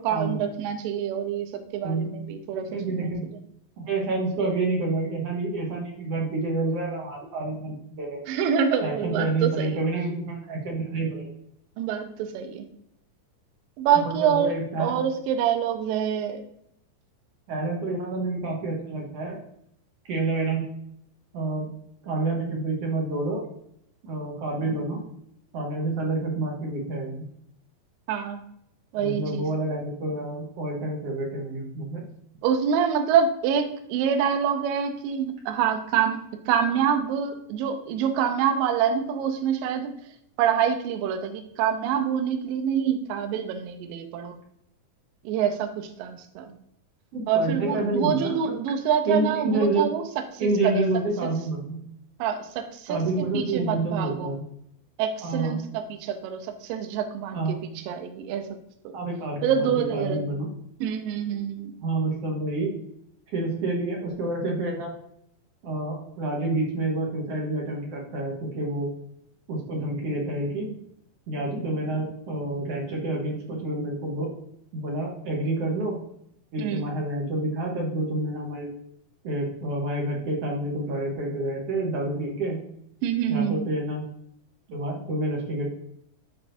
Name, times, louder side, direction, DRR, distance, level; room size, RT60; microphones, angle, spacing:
voice 1, 0.0-3.1 8.3-9.8 11.8-12.7 13.8-14.5 14.8-16.4 28.1-28.4 28.9-29.5 32.4-39.9 40.4-44.4 45.3-46.5 47.3-50.0 50.3-50.8 51.2-51.3 52.2-54.3 55.0-57.4 57.9-58.5 59.4-60.2 60.8-61.7 76.6-76.9 83.0-83.5, right 8 dB, 80° right, 6 dB, 2.2 m, -26 dB
voice 2, 1.8-2.1 2.5-3.3 3.8-8.2 8.8-11.3 13.9-15.0 17.5-19.4 20.0-20.7 21.3-21.7 22.0-23.4 24.0-25.0 25.5-27.3 29.0-32.0 47.1-48.6 49.0-49.9 50.4-51.8 52.9-54.4 55.2-55.6 57.3-57.6 58.9-60.5 61.8-62.8 63.3-64.9 65.6-68.9 69.5-70.7 71.3-74.3 74.7-76.0 76.5-78.7 79.2-82.6 83.3-84.0 84.7-85.7, right 2 dB, 60° right, -1 dB, 1.7 m, -28 dB
11.0 x 4.2 x 2.6 m, 0.74 s
omnidirectional pair, 4.2 m